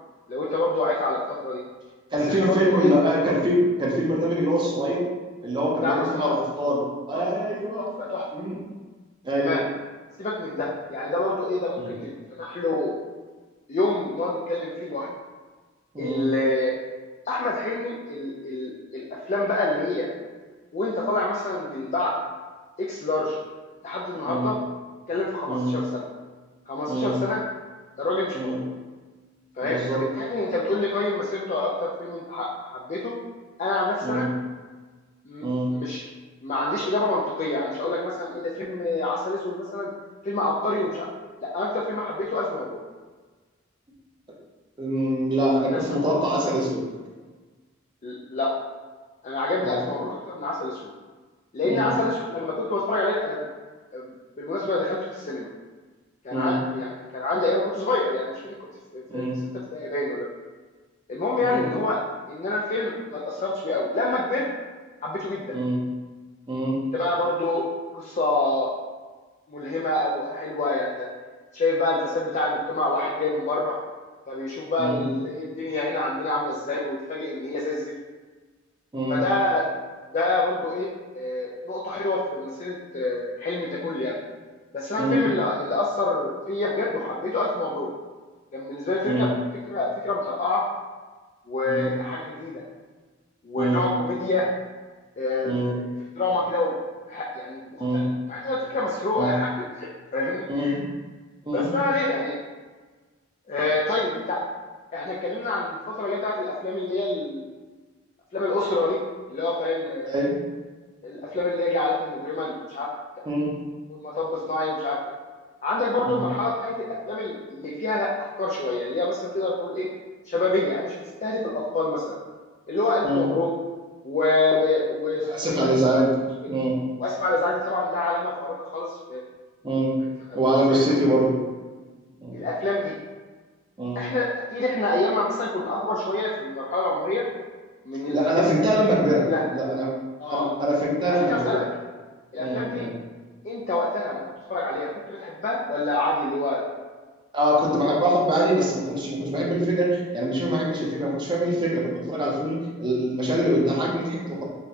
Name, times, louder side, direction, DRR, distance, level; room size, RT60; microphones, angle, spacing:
voice 1, 0.3-1.6 2.3-2.9 5.8-6.4 7.1-7.3 7.8-8.3 9.4-9.6 10.2-13.0 13.7-15.1 16.0-16.7 17.2-20.1 20.7-22.1 22.8-23.4 23.8-24.6 25.1-26.0 26.7-27.4 28.0-28.7 29.6-33.1 33.6-34.2 35.3-35.4 35.7-36.0 36.4-39.9 40.2-41.1 41.5-42.8 45.7-46.0 48.0-48.5 49.2-50.9 51.5-53.5 53.9-55.5 56.2-58.5 58.9-59.3 59.7-60.3 61.1-62.0 62.3-64.5 65.0-65.6 66.9-67.7 67.9-68.7 69.5-71.1 71.5-73.8 74.3-77.9 79.1-79.7 80.1-84.2 84.7-87.9 88.5-89.3 89.7-90.6 91.5-92.6 93.4-94.5 95.2-95.9 96.2-96.8 97.1-97.6 97.9-99.5 99.7-100.8 101.5-102.4 103.5-104.4 104.9-107.5 108.3-109.0 109.3-110.2 111.0-112.9 113.9-115.0 115.6-116.8 117.1-118.1 118.4-119.9 120.2-120.9 121.2-122.2 122.7-123.5 124.0-125.7 127.0-129.2 130.7-130.8 132.3-132.9 133.9-137.2 137.9-138.5 139.1-139.4 140.2-140.5 141.0-141.6 142.3-142.8 143.4-144.2 144.5-146.6, left 2 dB, 35° left, -3 dB, 0.4 m, -27 dB
voice 2, 2.1-5.0 5.4-7.9 8.3-8.6 9.2-9.5 11.8-11.9 15.9-16.2 24.3-24.5 25.5-25.7 26.9-27.2 28.3-28.6 29.6-30.0 34.0-34.3 35.4-35.7 44.8-46.8 49.6-49.8 51.6-51.9 56.3-56.6 59.1-59.4 61.4-61.6 65.5-65.8 66.5-66.8 74.8-75.0 78.9-79.2 85.0-85.3 89.0-89.3 91.7-91.9 93.6-93.8 95.5-95.7 97.8-98.0 99.2-99.3 100.5-100.8 101.4-101.7 110.0-110.3 113.3-113.5 116.0-116.2 123.0-123.3 125.3-126.1 126.5-126.8 129.6-129.9 130.3-131.4 132.2-132.4 133.8-134.0 138.1-139.2 139.5-139.9 140.3-141.5 142.4-142.9 147.3-154.4, right 1 dB, 25° right, -3 dB, 0.6 m, -24 dB
4.1 x 2.2 x 2.7 m, 1.3 s
head